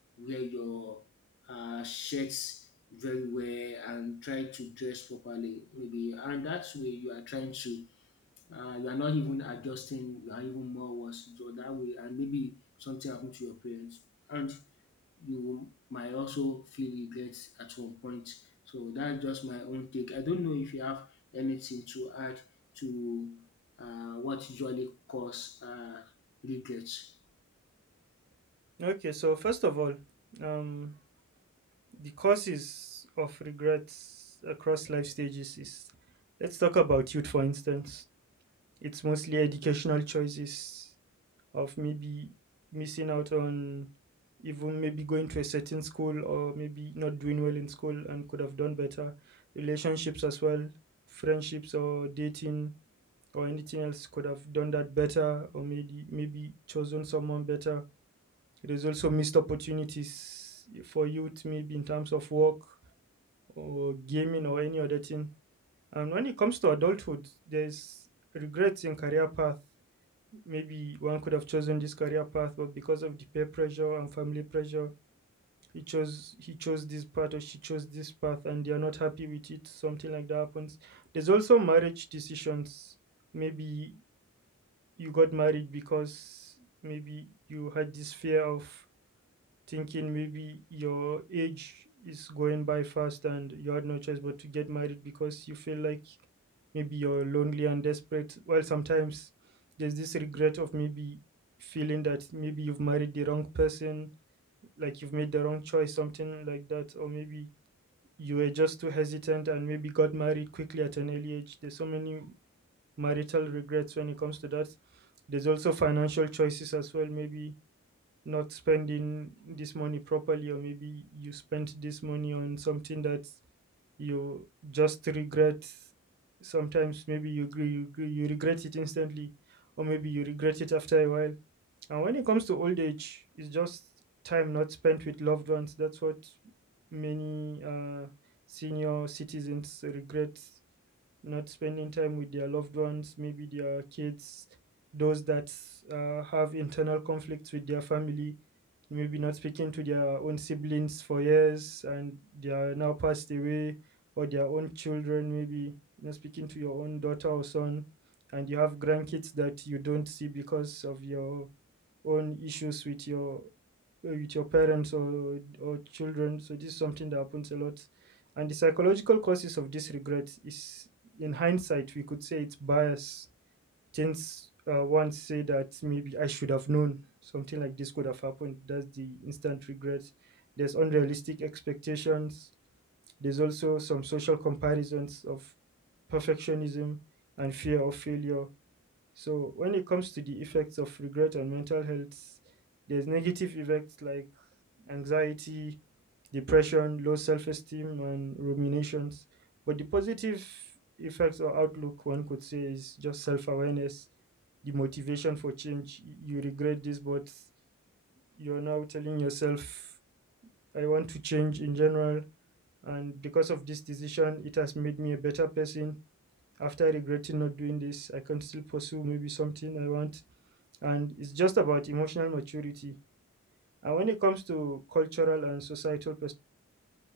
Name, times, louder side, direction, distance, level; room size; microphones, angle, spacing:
voice 1, 0.2-1.0 1.5-7.9 8.5-14.0 14.3-14.6 15.2-22.4 22.8-23.5 23.8-26.1 26.4-27.2, left 4 dB, 55° left, 0.4 m, -37 dB
voice 2, 28.8-30.0 30.3-30.9 32.0-35.8 36.4-38.0 38.8-40.9 41.5-42.3 42.7-43.9 44.4-49.1 49.6-50.7 51.2-52.7 53.3-57.8 58.6-62.6 63.6-65.3 65.9-68.0 68.3-69.5 70.3-74.9 75.7-82.9 83.3-83.9 85.0-86.5 86.8-88.8 89.7-96.1 96.7-99.3 99.8-101.2 101.6-104.1 104.8-107.5 108.2-112.3 113.0-114.7 115.3-117.5 118.3-123.2 124.0-125.7 126.4-129.3 129.8-131.3 131.9-133.8 134.2-136.1 136.9-138.1 138.5-140.4 141.2-144.4 144.9-148.3 148.9-153.7 154.2-155.7 156.0-157.8 158.3-161.5 162.0-163.5 164.0-167.7 168.4-170.8 171.1-173.2 173.9-177.0 177.3-180.0 180.6-182.5 183.2-185.4 186.1-187.0 187.4-188.5 189.2-192.2 192.9-194.2 194.9-195.7 196.3-199.2 199.7-200.6 201.0-204.0 204.6-207.2 208.4-209.8 210.7-212.2 212.8-216.0 216.6-220.1 220.8-222.9 223.8-226.3, right 4 dB, 45° right, 0.4 m, -31 dB
2.4 x 2.1 x 2.9 m
head